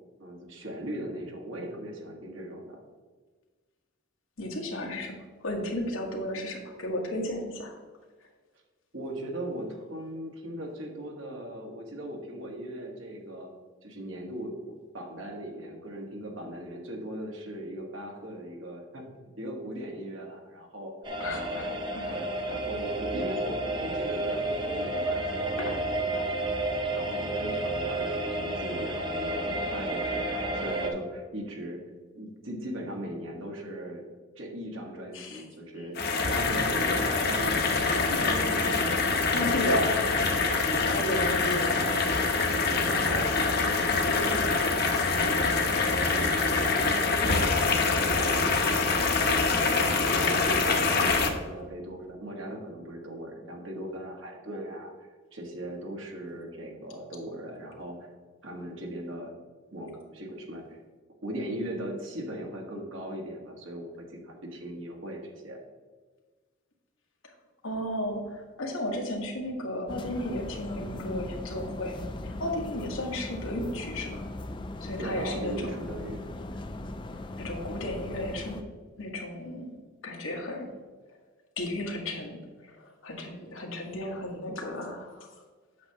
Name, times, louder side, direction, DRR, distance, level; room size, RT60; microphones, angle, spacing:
voice 1, 0.2-2.8 8.9-13.5 13.8-19.1 19.4-20.9 21.2-21.8 22.1-26.3 26.9-31.8 32.1-34.0 34.4-39.3 40.5-41.4 42.3-43.3 43.6-54.9 55.3-58.1 58.4-59.3 59.7-60.8 61.2-65.6 75.0-76.3, right 1 dB, 75° right, 0 dB, 1.5 m, -38 dB
voice 2, 4.4-5.2 5.4-7.7 21.2-21.7 21.9-22.1 25.6-25.8 35.1-35.4 39.3-40.0 40.9-41.8 67.6-71.9 72.4-74.2 74.8-75.7 77.4-78.6 79.0-79.8 80.0-80.7 81.6-82.4 82.6-85.3, left 1 dB, 90° left, 1 dB, 1.5 m, -33 dB
sound 1, 21.0-30.9, right 2 dB, 25° right, 0.7 m, -31 dB
sound 2, 35.9-51.3, left 4 dB, 50° left, 0.9 m, -25 dB
sound 3, 69.9-78.6, left 2 dB, 25° left, 0.4 m, -38 dB
8.3 x 6.6 x 2.9 m, 1.4 s
head